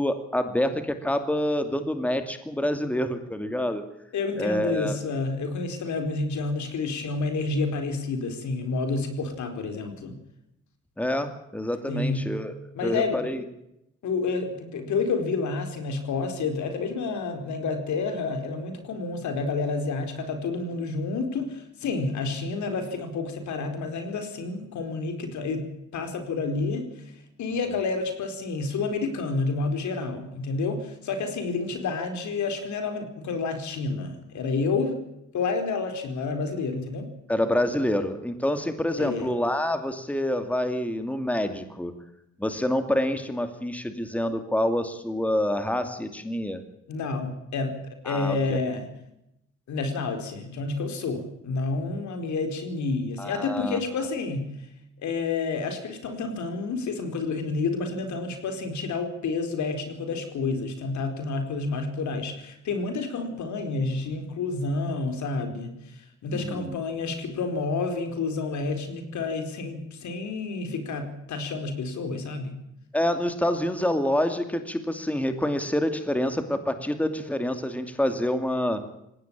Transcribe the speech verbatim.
aberta que acaba dando match com o brasileiro, tá ligado? Eu entendo É, isso. é. Eu conheci também alguns indianos que eles tinham uma energia parecida, assim, modo se portar, por exemplo. é, exatamente. Sim. Eu, Mas eu é, reparei. o- é, p- pelo que eu vi lá, assim, na Escócia, até mesmo na, na Inglaterra, era muito comum, sabe? A galera asiática tá todo mundo junto. Sim, a China, ela fica um pouco separada, mas ainda assim comunica e tra- e passa por ali. E a galera, tipo assim, sul-americana, de modo geral, entendeu? Só que, assim, identidade, acho que não era uma coisa latina. Era eu, lá eu era latino, lá eu era brasileiro, entendeu? Era brasileiro. Então, assim, por exemplo, É. lá você vai no médico, você não preenche uma ficha dizendo qual a sua raça e etnia. Não, é, Ah, ok. é nationality, de onde que eu sou, não a minha etnia, assim. Até porque, Ah, tipo tá. assim, é, acho que eles estão tentando, não sei se é uma coisa do Reino Unido, mas estão tentando, tipo assim, tirar o peso étnico das coisas, tentar tornar as coisas mais plurais. Tem muitas campanhas de inclusão, sabe? Muitas Uhum. campanhas que promovem inclusão étnica e sem, sem ficar taxando as pessoas, sabe? É, nos Estados Unidos a lógica é tipo assim, reconhecer a diferença para a partir da diferença a gente fazer uma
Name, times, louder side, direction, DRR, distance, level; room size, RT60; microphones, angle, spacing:
voice 1, 0.0-3.8 4.4-5.0 11.0-12.5 12.8-13.4 37.3-41.9 42.4-46.6 48.1-48.6 53.2-53.8 66.3-66.8 72.9-78.8, left 1 dB, 5° left, 8 dB, 2.6 m, -27 dB
voice 2, 4.1-10.2 11.9-12.2 12.7-13.2 14.0-26.8 27.4-35.0 35.3-37.1 39.0-39.3 46.9-48.9 49.7-54.4 55.0-72.6, left 3 dB, 70° left, 7 dB, 4.5 m, -29 dB
19.5 x 17.0 x 8.9 m, 0.82 s
cardioid pair, 90°, 30 cm